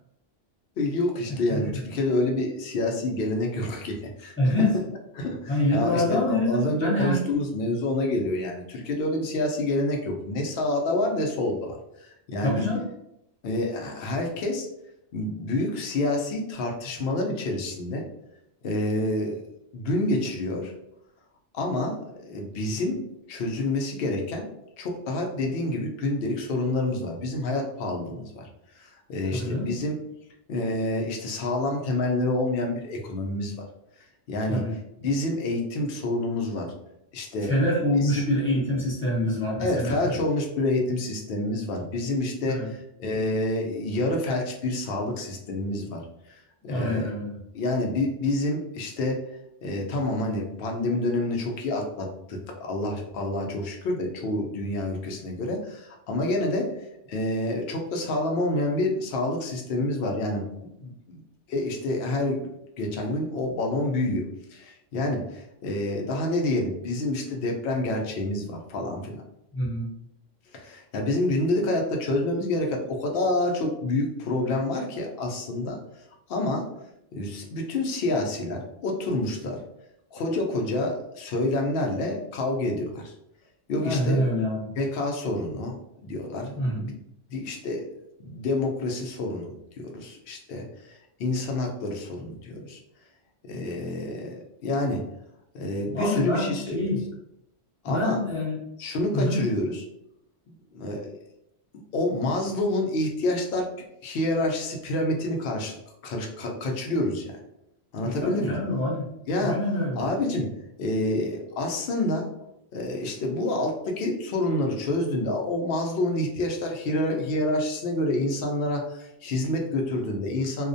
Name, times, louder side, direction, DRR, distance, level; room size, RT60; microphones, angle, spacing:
voice 1, 0.8-4.5 5.2-12.6 13.4-14.7 15.1-18.0 18.6-19.4 19.7-20.7 21.5-23.0 23.3-24.5 24.8-28.5 28.8-30.0 30.5-33.7 34.3-34.6 35.0-36.7 37.1-37.5 37.9-38.2 39.6-46.0 46.6-47.1 47.5-49.2 49.6-61.2 61.5-64.2 64.5-69.2 70.5-75.8 76.3-76.7 77.1-79.6 80.1-83.1 83.7-84.2 84.8-86.9 87.3-87.9 88.2-92.8 93.5-95.0 95.5-96.8 97.8-98.2 98.8-99.8 100.7-101.2 101.9-103.7 104.0-105.7 106.0-107.3 107.9-108.6 109.3-109.6 110.0-110.5 110.8-112.3 112.7-120.7, left 2 dB, 65° left, 1 dB, 0.7 m, -28 dB
voice 2, 1.3-1.8 4.4-4.8 5.5-7.2 12.4-12.8 29.3-29.7 34.5-34.8 37.4-40.1 42.4-42.7 46.7-47.4 69.5-69.9 83.8-84.6 86.5-86.9 95.9-97.0 97.9-98.6 99.1-99.4 108.0-109.1 109.4-110.0, left 1 dB, 10° left, -7 dB, 0.8 m, -26 dB
2.4 x 2.1 x 2.5 m, 0.79 s
omnidirectional pair, 1.2 m